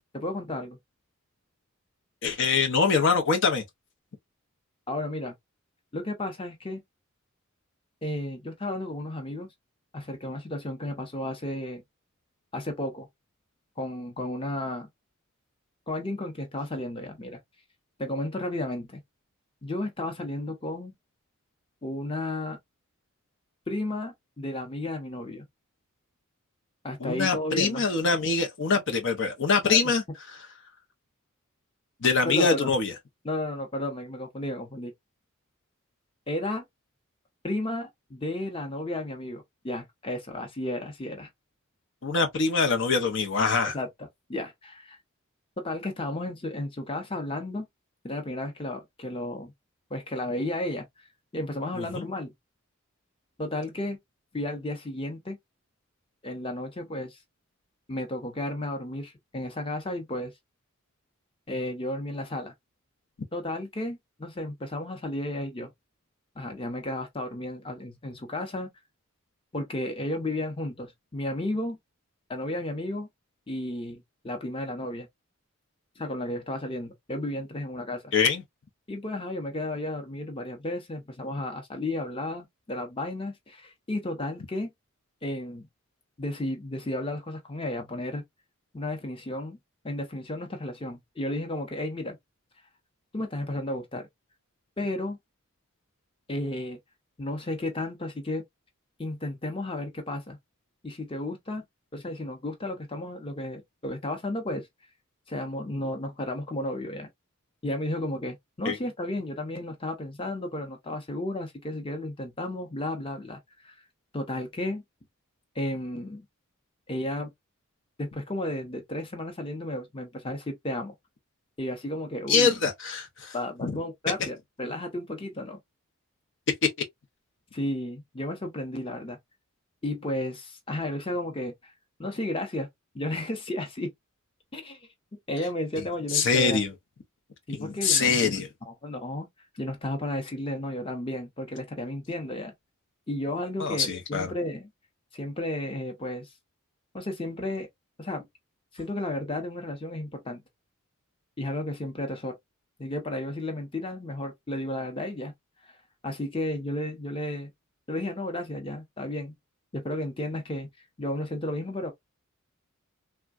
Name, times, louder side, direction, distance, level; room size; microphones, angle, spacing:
voice 1, 0.1-0.8 4.9-5.3 5.9-6.8 8.0-9.5 9.9-11.8 12.5-13.1 13.8-14.9 15.9-17.4 18.0-19.0 19.6-20.9 21.8-22.6 23.7-25.5 26.8-27.8 29.7-29.9 32.2-32.7 33.2-34.9 36.3-36.6 37.4-41.3 43.7-43.9 44.3-45.0 45.6-47.7 48.0-49.5 49.9-51.1 51.3-52.3 53.4-54.0 54.3-55.4 56.2-57.2 57.9-60.3 61.5-62.5 63.3-65.7 66.4-68.7 69.5-71.8 72.3-73.1 73.5-75.1 76.0-78.1 78.9-84.7 85.2-85.7 86.2-88.2 88.7-89.6 89.8-92.2 93.1-94.1 94.8-95.2 96.3-96.8 97.2-98.4 99.0-100.4 100.8-101.6 101.9-104.7 105.3-107.1 107.6-113.7 114.1-114.8 115.6-116.2 116.9-117.3 118.0-120.9 121.6-122.6 123.3-125.6 127.5-129.2 129.8-131.7 132.0-132.7 132.9-133.9 134.5-134.8 135.3-136.6 137.5-138.3 138.7-139.3 139.5-142.5 143.1-144.7 145.1-146.3 146.9-147.7 148.0-148.3 148.7-150.4 151.4-152.4 152.8-155.3 156.0-157.5 157.9-159.3 159.7-160.7 161.0-161.9, left 1 dB, 25° left, 0.7 m, -33 dB
voice 2, 2.2-3.6 27.0-30.0 32.0-32.9 42.0-43.8 51.8-52.0 78.1-78.4 108.6-108.8 122.3-123.3 123.6-123.8 126.6-126.7 136.1-136.7 137.6-138.5 143.6-144.3, left 5 dB, 60° left, 0.6 m, -24 dB
3.4 x 2.2 x 2.3 m
head